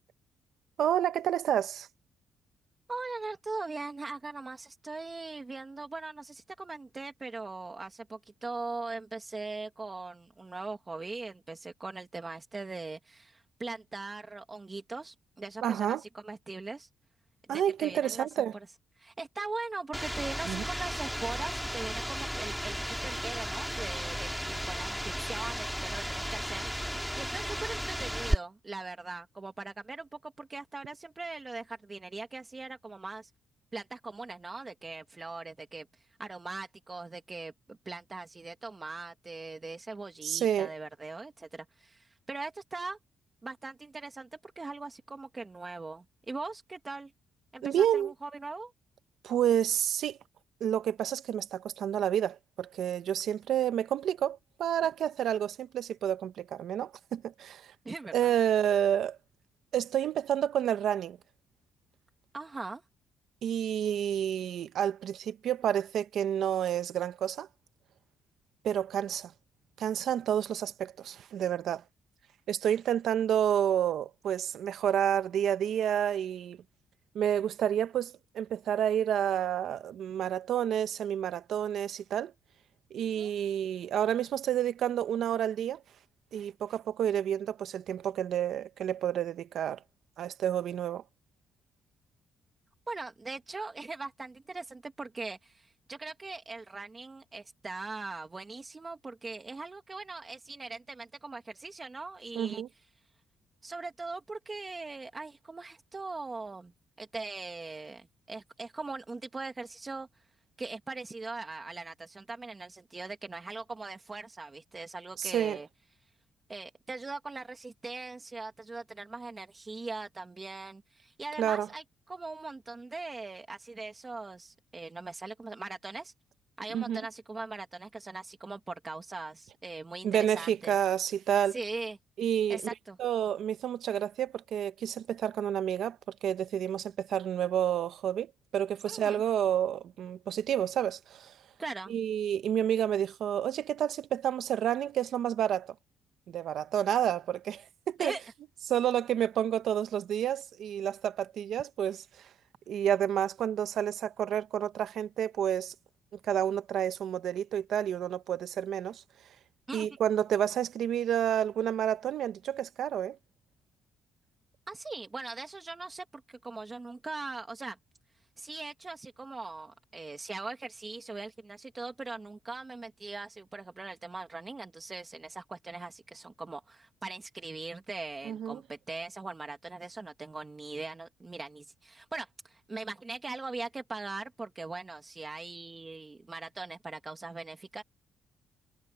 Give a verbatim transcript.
Hola, ¿qué tal estás? Hola, Ner, ¿todo bien? Acá nomás estoy viendo, bueno, no sé si te comenté, pero hace poquito empecé con un nuevo hobby, empecé con el tema este de plantar honguitos, de esos que son Ajá. así comestibles, de que Ay, qué te vienen las interesante. esporas. Está bueno porque te viene así con las esporas, te viene como el, el kit entero, ¿no? De, de- de- con las instrucciones y todo lo que tienes que hacer. Y está súper entretenido, la verdad, como para cambiar un poco, porque hasta ahora siempre lo de jardinería que hacía era como más plantas comunes, ¿no? De que flores, de que aromáticos, de que plantas así de tomate, de cebollita, Sí. de verdeo, etcétera. Pero esto está bastante interesante porque es algo así como que nuevo. ¿Y vos qué tal? ¿Empezaste Bien, algún hobby nuevo? pues sí. Lo que pasa es que me está costando la vida, porque yo siempre me complico. ¿Para qué hacer algo simple si puedo complicarme, no? Es verdad. Eh, Estoy empezando con el running Ajá. y al principio parece que no es gran cosa, pero cansa. Cansa en todos los aspectos, de verdad. Estoy intentando pues mejorar día a día y me gustaría pues empezar a ir a maratones, semimaratones y tal. Ujú. Y ahora mismo estoy dedicando una hora al día y poco a poco iré viendo pues el tiempo que le, que le podré dedicar a este hobby nuevo. Bueno, de hecho es bastante interesante porque yo creo que el running está buenísimo porque es algo que, bueno, es inherentemente como ejercicio, ¿no? Y Ujú. sobre todo porque, ay, ¿cómo es esto? Este, es, es como un, un tipo de ejercicio que es parecido a, a- a la natación también en el sentido de que no es algo como de fuerza, ¿viste? Es algo Sí, que eh, te ayuda con la resistencia, te ayuda a tener más energía también. Y además claro. hay como un montón de, así de esos, eh, no me sale como maratones. Hay un montón Ujú. así como de maratones que son así como por causas eh, muy interesantes. Benéficas y tal. Sí, Y me exacto. hizo, me hizo mucha gracia porque quise empezar con una amiga porque decidimos empezar un nuevo hobby, pero que fuese Ujú, algo mm, positivo, ¿sabes? claro. Y, y mi amiga me dijo, oye, ¿qué tal si empezamos el running, que es lo más barato? De barato nada, porque solo lo que me pongo todos los días y las zapatillas, pues, y además cuando sales a correr con otra gente, pues cada uno trae su modelito y tal, y uno no puede ser menos. Y cuando te vas a inscribir a alguna maratón, me han dicho que es caro, ¿eh? Ah, sí, bueno, de eso yo no sé porque como yo nunca, o sea, sí he hecho así como, eh, si hago ejercicio, voy al gimnasio y todo, pero nunca me metí así, por ejemplo, en el tema del running, entonces en esas cuestiones así que son como para inscribirte en Ujú. competencias o en maratones de eso no tengo ni idea, no, mira, ni si, bueno, me imaginé que algo había que pagar porque bueno, si hay maratones para causas benéficas,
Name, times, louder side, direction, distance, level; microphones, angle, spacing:
voice 1, 0.8-1.9 15.6-16.0 17.5-18.5 20.5-20.6 40.2-40.7 47.6-48.1 49.2-50.2 50.6-57.7 58.1-59.2 59.7-61.2 63.4-67.5 68.6-69.3 69.8-71.8 72.5-76.6 77.1-82.3 82.9-85.8 86.3-89.8 90.2-91.0 102.3-102.7 115.2-115.6 121.4-121.7 126.7-127.0 130.0-131.6 132.2-132.6 133.0-141.3 141.9-145.7 146.3-148.1 148.7-152.0 152.7-155.7 156.2-159.0 159.7-163.2 178.2-178.6, right 10 dB, 65° right, 1.2 m, -29 dB
voice 2, 2.9-16.9 17.8-18.3 19.0-26.7 27.2-33.3 33.7-43.0 43.4-47.1 47.5-48.7 57.8-58.3 62.3-62.8 83.2-83.3 92.9-102.6 103.6-106.7 107.0-110.1 110.6-115.7 116.5-126.1 126.6-130.8 131.5-132.0 132.5-133.0 138.9-139.2 141.6-141.9 148.0-148.2 159.7-159.9 164.7-167.8 168.4-187.8, right 3 dB, 20° right, 1.7 m, -41 dB
sound 1, 19.9-28.3, equal, ahead, 2.6 m, -34 dB
cardioid pair, 125°, 0 cm